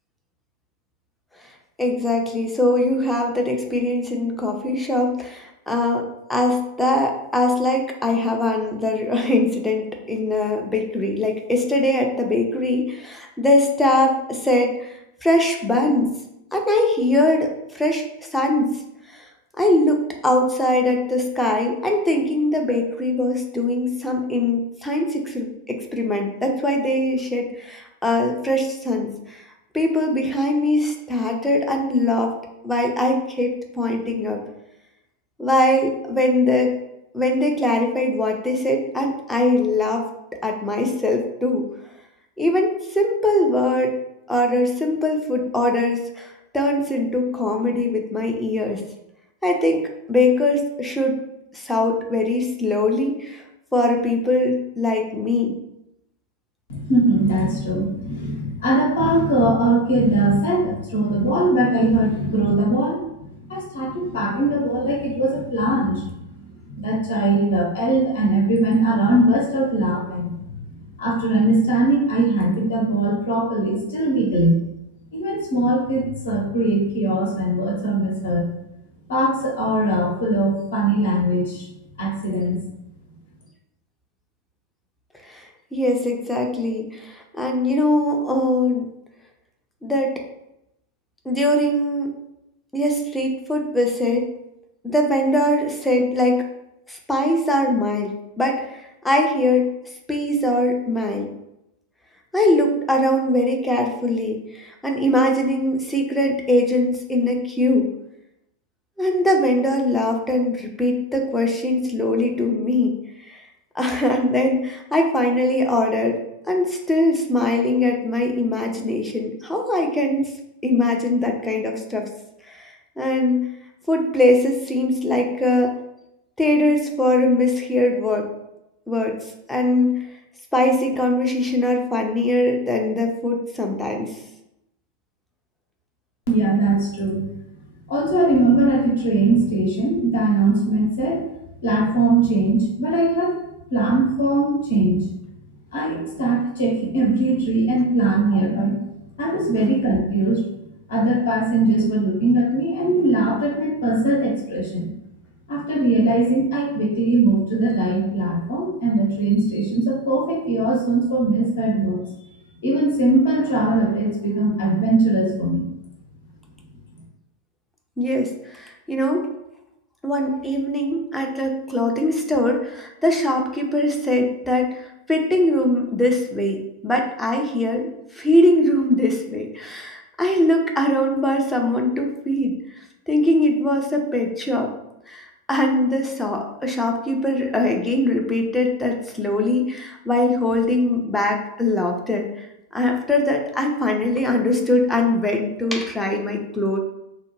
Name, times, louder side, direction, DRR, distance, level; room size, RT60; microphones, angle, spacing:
voice 1, 1.8-14.9 15.2-16.1 16.5-18.0 18.3-18.8 19.1-19.2 19.6-29.4 29.7-32.3 32.6-34.4 35.4-36.8 37.1-40.1 40.4-41.6 42.4-43.9 44.3-48.8 49.4-49.8 50.1-51.1 51.5-53.4 53.7-55.6 85.2-88.9 89.8-90.1 91.3-92.1 92.7-94.3 94.8-96.4 96.9-98.1 98.4-99.7 100.1-101.3 102.3-107.9 109.0-112.9 113.3-113.4 113.7-116.2 116.5-120.3 120.6-122.1 122.5-123.5 123.9-125.7 126.4-128.3 128.9-129.2 129.5-130.0 130.5-134.1 149.6-149.7 168.0-169.3 170.0-182.6 183.1-184.7 185.1-192.5 192.7-196.8, left 1 dB, 5° left, 1 dB, 0.5 m, -21 dB
voice 2, 56.7-66.1 66.8-70.6 71.0-74.6 75.1-78.5 79.1-81.7 82.0-82.6 136.3-137.2 137.9-141.3 141.6-143.3 143.7-145.0 145.7-148.8 149.2-150.5 150.9-154.9 155.5-162.0 162.6-165.7, right 2 dB, 60° left, -2 dB, 0.8 m, -20 dB
2.5 x 2.1 x 3.0 m, 0.84 s
figure-of-eight pair, 90°, 0 cm